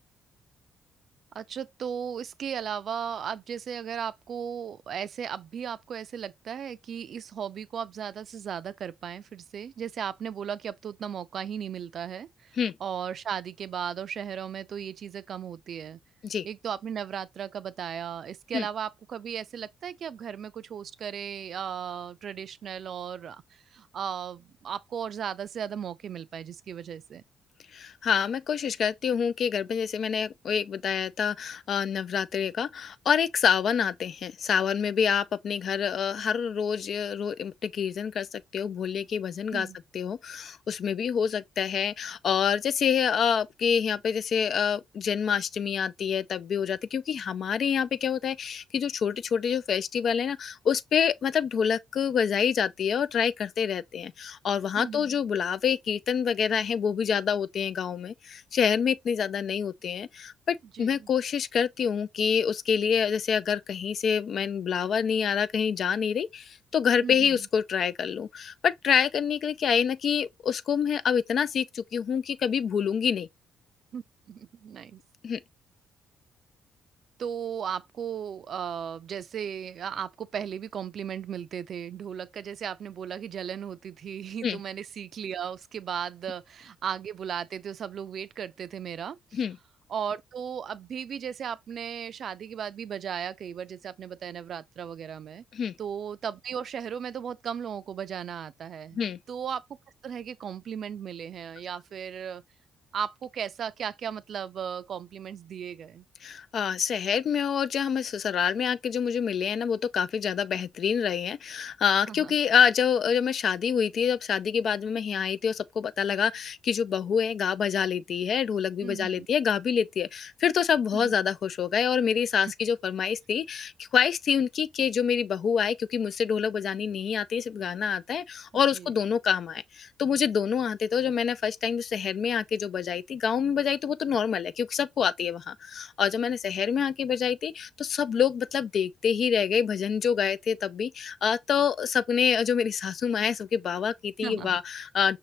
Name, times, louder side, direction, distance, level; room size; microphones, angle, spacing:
voice 1, 1.3-16.0 16.4-27.2 39.5-39.8 54.8-55.2 60.7-61.1 67.0-67.5 73.9-75.0 77.2-89.4 89.9-95.4 95.8-99.0 99.3-99.6 100.0-102.4 102.9-106.0 112.1-112.3 118.8-119.3 120.9-121.2 122.4-122.5 128.7-128.9 144.2-144.6, right 8 dB, 60° right, 0.4 m, -36 dB
voice 2, 27.7-39.7 39.9-73.3 75.2-75.4 84.4-84.6 89.3-89.6 95.5-95.7 98.9-99.2 106.2-145.2, left 7 dB, 60° left, 0.4 m, -27 dB
5.7 x 2.7 x 2.9 m
cardioid pair, 90°, 0 cm